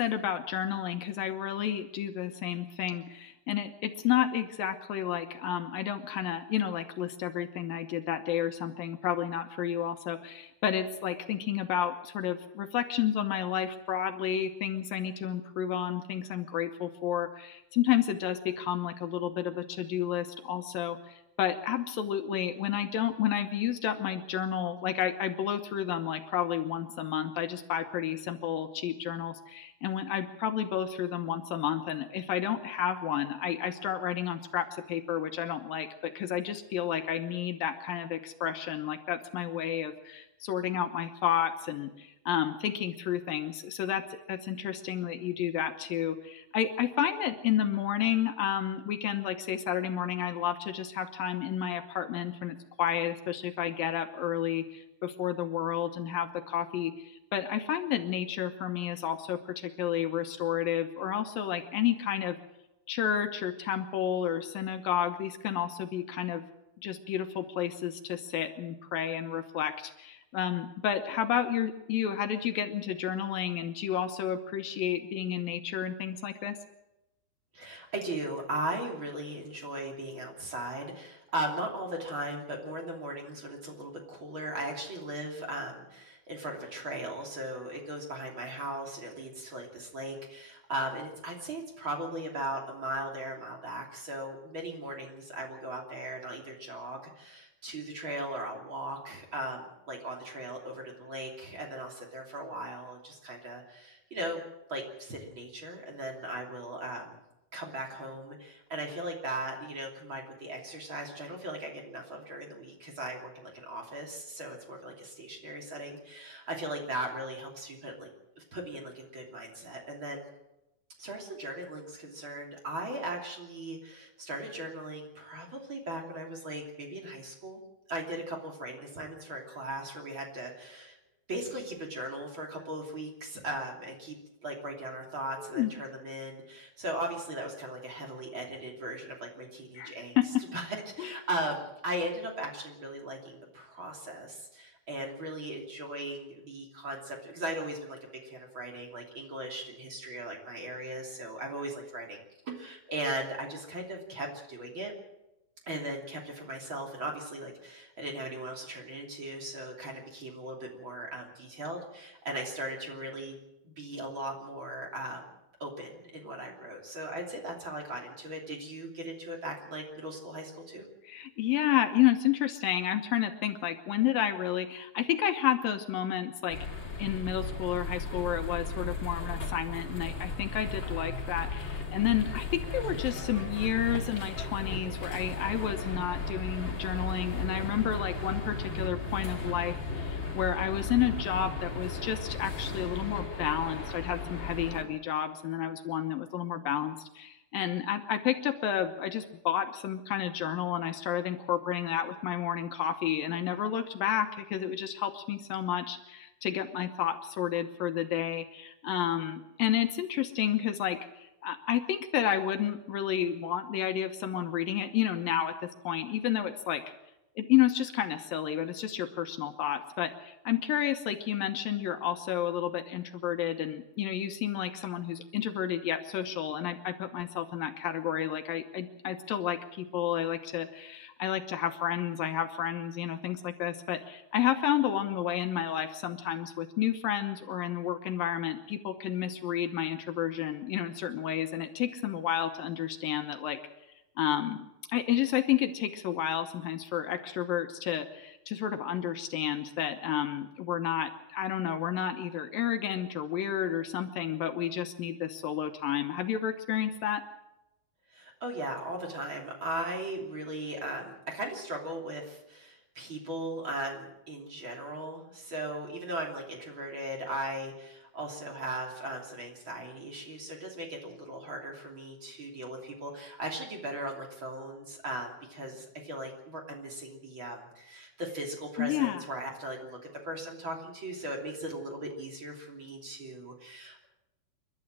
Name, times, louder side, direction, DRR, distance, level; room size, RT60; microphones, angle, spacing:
voice 1, 0.0-62.4 62.9-66.4 66.8-76.6 135.4-135.7 139.7-140.4 141.0-141.2 171.0-176.6 177.0-216.8 217.4-243.6 244.2-244.7 244.9-257.2 278.8-279.2, left 11 dB, 75° left, 7 dB, 2.6 m, -31 dB
voice 2, 77.5-104.4 104.7-107.2 107.5-118.1 118.4-120.3 121.0-127.6 127.9-131.0 131.3-140.2 140.5-152.2 152.5-154.9 155.7-163.4 163.6-165.3 165.6-170.9 258.1-284.1, right 1 dB, 35° right, 1 dB, 3.5 m, -38 dB
sound 1, 176.5-194.8, left 4 dB, 35° left, 3.0 m, -35 dB
28.5 x 12.0 x 7.6 m, 0.94 s
omnidirectional pair, 4.3 m